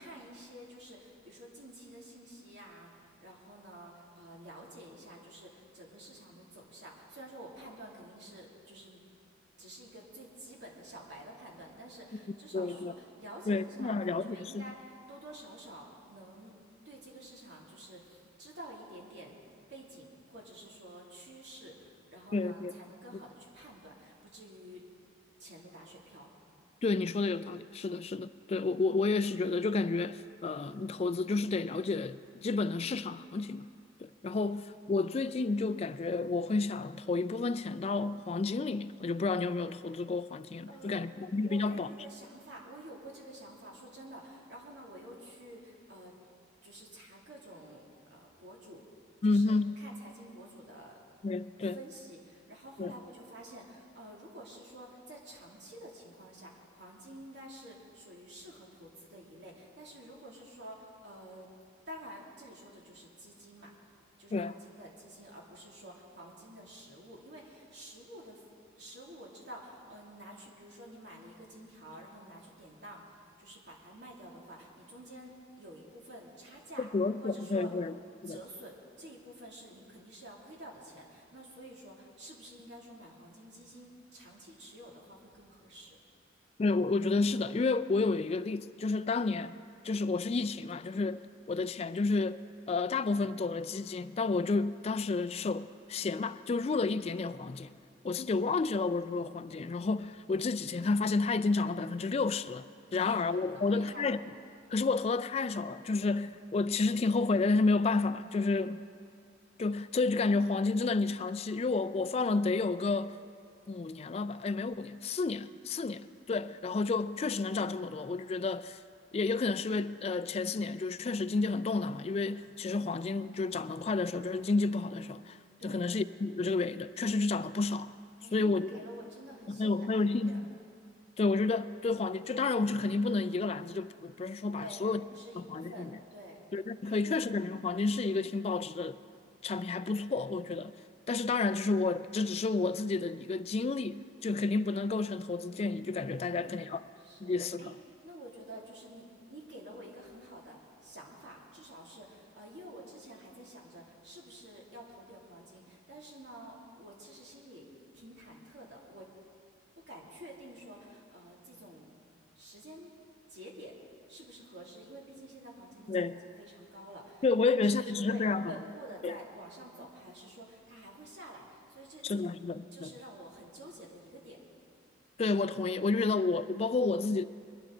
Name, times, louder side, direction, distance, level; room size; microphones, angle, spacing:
voice 1, 0.0-9.0 9.6-16.5 16.8-19.4 19.7-24.8 25.4-26.3 34.4-34.5 40.7-46.1 46.6-48.8 49.2-50.9 51.7-61.5 61.9-63.7 64.2-68.4 68.8-76.9 77.2-77.7 78.2-86.0 102.9-103.3 103.5-104.1 125.6-125.9 128.2-130.4 134.6-136.4 136.8-137.2 146.1-146.7 147.0-147.3 147.6-147.7 148.0-157.7 157.9-159.1 159.9-162.0 162.3-162.9 163.3-163.7 164.1-166.1 166.4-172.3 172.7-174.4, right 1 dB, 70° right, 2.6 m, -50 dB
voice 2, 12.5-12.9 13.5-14.7 22.3-22.7 26.8-33.7 34.0-41.9 49.2-49.8 51.2-51.8 52.8-52.9 64.3-64.6 76.8-77.9 78.2-78.4 86.6-89.6 89.8-92.4 92.7-97.7 98.0-102.7 102.9-104.2 104.7-108.8 109.6-113.1 113.7-118.8 119.1-125.4 125.6-128.0 128.3-128.7 129.5-130.4 131.2-135.0 135.4-135.9 136.5-139.0 139.4-140.7 141.1-146.8 147.2-147.7 165.9-166.2 167.2-168.5 169.0-169.2 172.0-172.9 175.2-177.2, left 3 dB, 35° left, 0.3 m, -31 dB
22.0 x 12.0 x 3.8 m
head